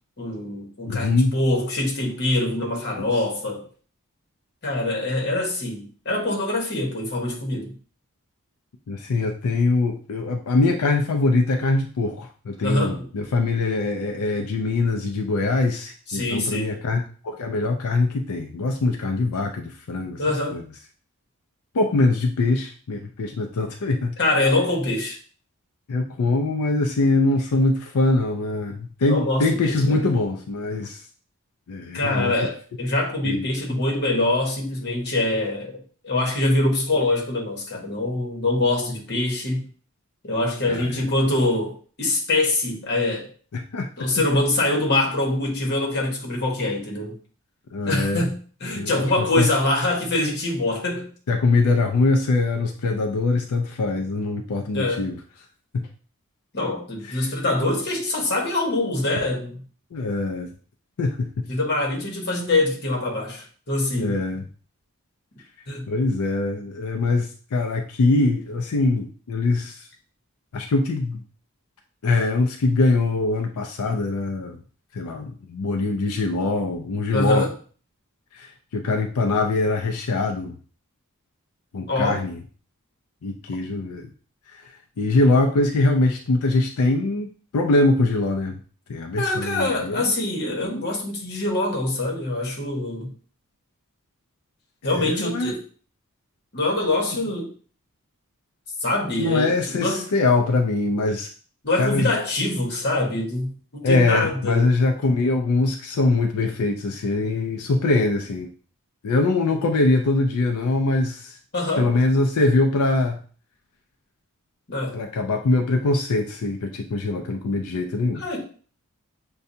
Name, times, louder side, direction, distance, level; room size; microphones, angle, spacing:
voice 1, 0.2-3.6 4.6-7.7 12.6-13.1 16.1-16.8 20.2-20.6 24.2-25.2 29.1-30.0 31.9-35.8 36.0-39.6 40.2-43.3 44.0-47.1 47.8-51.1 54.7-55.1 56.5-59.6 61.4-64.2 65.7-65.9 77.1-77.5 81.9-82.2 89.2-93.1 94.8-95.6 96.5-97.5 98.8-100.0 101.6-104.7 111.5-111.9 114.7-115.0 118.2-118.4, left 2 dB, 50° left, 1.1 m, -24 dB
voice 2, 0.9-1.3 8.9-20.2 20.5-20.6 21.7-24.1 25.9-31.0 31.7-32.3 33.2-33.5 40.7-41.0 43.5-43.9 47.7-48.3 48.8-49.5 51.3-55.2 55.7-55.9 57.0-57.3 59.9-60.5 61.0-61.4 64.0-64.4 65.9-69.9 70.5-71.2 72.0-74.6 74.9-77.5 78.3-80.6 81.7-82.4 83.2-84.1 84.6-88.6 88.9-90.1 95.0-95.5 99.2-101.3 101.8-102.1 103.8-108.5 109.0-111.4 111.8-113.2 114.9-118.2, left 2 dB, 90° left, 0.5 m, -23 dB
6.6 x 2.3 x 2.6 m
head